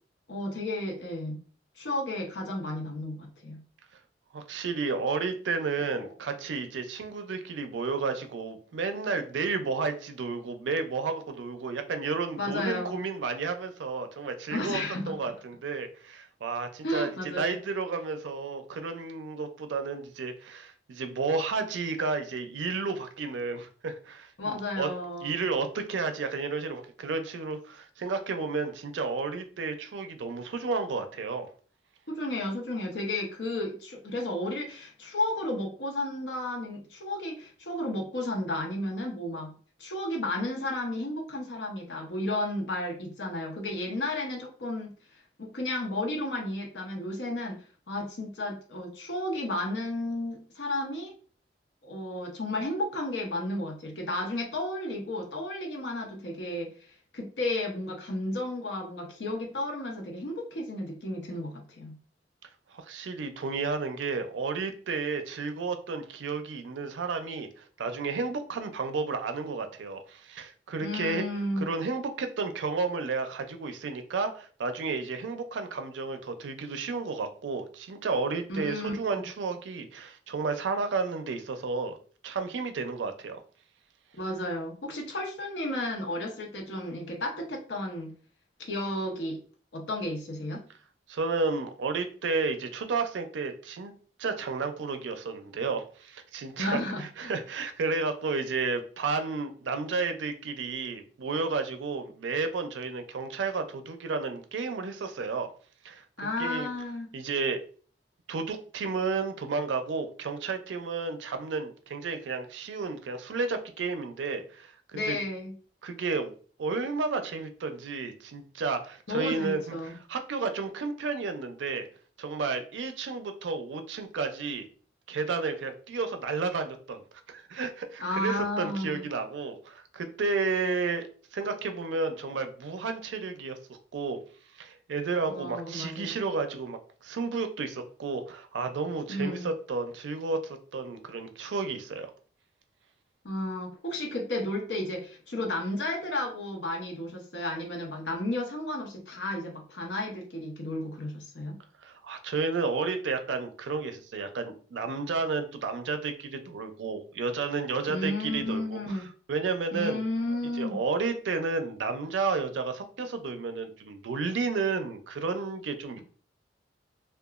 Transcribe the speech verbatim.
어, 되게, 예, 추억에 가장 많이 남는 것 같아요. 확실히 어릴 때는 같이 이제 친구들끼리 모여가지고 맨날 내일 뭐 할지 놀고 매일 뭐 하고 놀고 약간 이런 노는 맞아요. 고민 많이 하면서 정말 즐거웠었던 것 맞아요. 같은데 와 진짜 이제 나이 맞아요. 들어가면서 그런 것보다는 이제 이제 뭐 하지가 이제 일로 바뀌는 어, 맞아요. 일을 어떻게 하지 약간 이런 식으로 바뀌- 그런 식으로 생각해 보면 진짜 어릴 때의 추억이 너무 소중한 것 같아요. 소중해요, 소중해요. 되게 그, 추- 그래서 어릴, 추억으로 먹고 산다는, 추억이, 추억으로 먹고 산다. 아니면은 뭐 막, 추억이 많은 사람이 행복한 사람이다. 뭐 이런 말 있잖아요. 그게 옛날에는 조금, 뭐 그냥 머리로만 이해했다면 요새는, 아, 진짜, 어, 추억이 많은 사람이 어, 정말 행복한 게 맞는 것 같아요. 이렇게 나중에 떠올리고, 떠올리기만 해도 되게 그때의 뭔가 감정과 뭔가 기억이 떠오르면서 되게 행복해지는 느낌이 드는 것 같아요. 확실히 동의하는 게 어릴 때에 즐거웠던 기억이 있는 사람이 나중에 행복한 방법을 아는 것 같아요. 그렇게 그런 음, 행복했던 경험을 내가 가지고 있으니까 나중에 이제 행복한 감정을 더 들기도 쉬운 것 같고 진짜 어릴 때의 음, 소중한 추억이 정말 살아가는 데 있어서 참 힘이 되는 것 같아요. 맞아요. 혹시 철수님은 어렸을 때 좀 이렇게 따뜻했던 기억이 어떤 게 있으세요? 저는 어릴 때 이제 초등학생 때 진짜 장난꾸러기였었는데요. 진짜 그래갖고 이제 반 남자애들끼리 모여가지고 매번 저희는 경찰과 도둑이라는 게임을 했었어요. 그 게임 아, 이제 도둑팀은 도망가고 경찰팀은 잡는 굉장히 그냥 쉬운 그냥 술래잡기 게임인데 근데 네. 그게 얼마나 재밌던지 진짜 너무 저희는 재밌죠. 학교가 좀 큰 편이었는데 정말 일 층부터 오 층까지 계단을 그냥 뛰어서 날아다녔던 그랬었던 아, 기억이 나고 그때 생각해보면 정말 무한 체력이었었고 애들하고 막 어, 지기 맞아요. 싫어가지고 막 승부욕도 있었고 아 너무 음. 재밌었던 즐거웠었던 그런 추억이 있어요. 아, 혹시 그때 놀 때 이제 주로 남자애들하고 많이 노셨어요? 아니면은 막 남녀 상관없이 다 이제 막 반아이들끼리 이렇게 놀고 그러셨어요? 아, 저희는 어릴 때 약간 그런 게 있었어요. 약간 남자는 또 남자들끼리 놀고 여자는 여자들끼리 놀고 음, 왜냐면은 이제 음, 어릴 때는 남자와 여자가 섞여서 놀면은 좀 놀리는 그런 게 좀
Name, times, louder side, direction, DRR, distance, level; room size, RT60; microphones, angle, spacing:
voice 1, 0.3-1.4 1.8-3.6 5.8-6.0 12.4-13.0 14.5-15.2 16.8-17.5 24.4-25.4 32.1-44.9 45.4-51.1 51.8-56.7 57.1-62.0 70.8-71.7 78.5-79.2 84.2-88.1 88.7-89.4 89.7-90.6 96.6-97.3 106.2-107.1 114.9-115.5 119.1-120.0 128.0-129.0 135.3-136.1 139.1-139.5 143.2-151.6 157.9-159.1 159.7-160.8, left 1 dB, 70° left, 1 dB, 0.7 m, -33 dB
voice 2, 4.3-24.9 25.2-31.5 62.7-71.2 71.6-82.0 82.2-83.4 91.1-93.9 94.2-105.5 105.8-106.0 106.4-106.7 107.1-107.6 108.3-115.2 115.8-116.3 116.6-121.9 122.2-124.6 125.1-127.0 127.3-131.1 131.3-133.6 133.9-134.2 134.5-142.1 151.8-159.0 159.3-160.0 160.6-166.0, right 4 dB, 85° right, 8 dB, 0.4 m, -32 dB
2.9 x 2.2 x 2.3 m, 0.42 s
head